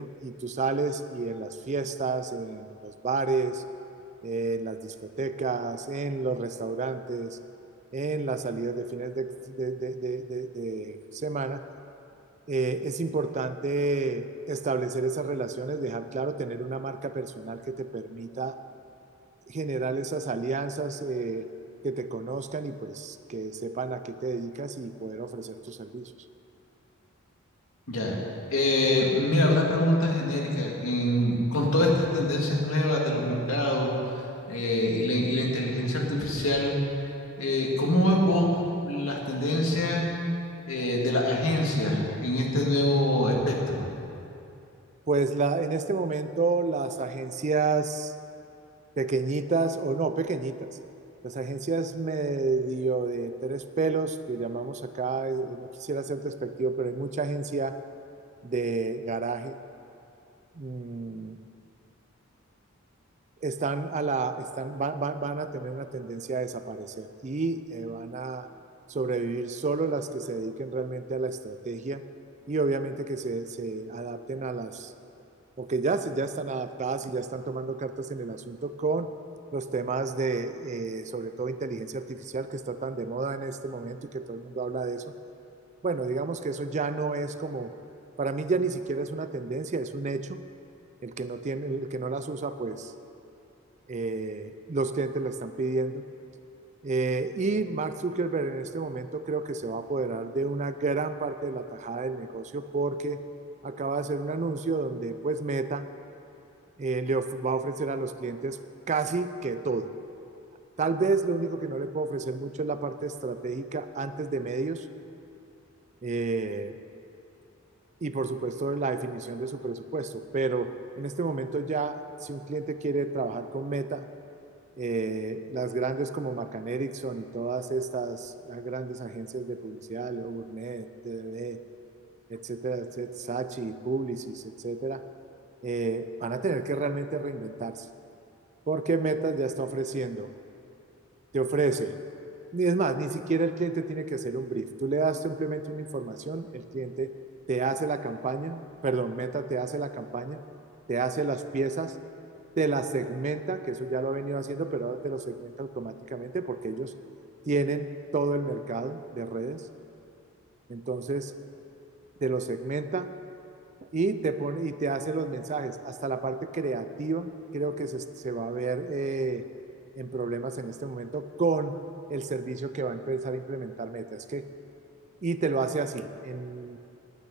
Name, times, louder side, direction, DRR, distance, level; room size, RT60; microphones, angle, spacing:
voice 1, 0.0-3.6 4.2-7.4 7.9-11.6 12.5-18.6 19.5-21.5 21.8-26.1 45.1-48.1 49.0-50.7 51.2-57.8 58.4-59.6 60.5-61.4 63.4-68.5 68.9-72.0 72.5-74.9 75.6-79.1 79.5-85.0 85.8-87.7 88.2-90.4 91.0-92.9 93.9-96.0 96.8-103.2 103.6-105.9 106.8-108.6 108.9-109.9 110.8-114.9 116.0-116.8 118.0-124.1 124.8-131.6 132.3-135.0 135.6-137.9 138.7-140.3 141.3-142.0 142.5-147.1 147.5-150.4 150.9-152.0 152.6-156.9 157.5-159.7 160.7-161.3 162.2-163.1 163.9-169.5 170.0-171.8 172.1-174.5 175.2-176.8, right 3 dB, 35° right, 11 dB, 0.4 m, -30 dB
voice 2, 27.9-28.2 28.5-33.9 34.5-36.7 37.0-37.1 37.4-40.1 40.7-43.9, left 1 dB, 85° left, -1 dB, 2.2 m, -25 dB
9.3 x 9.0 x 10.0 m, 2.7 s
head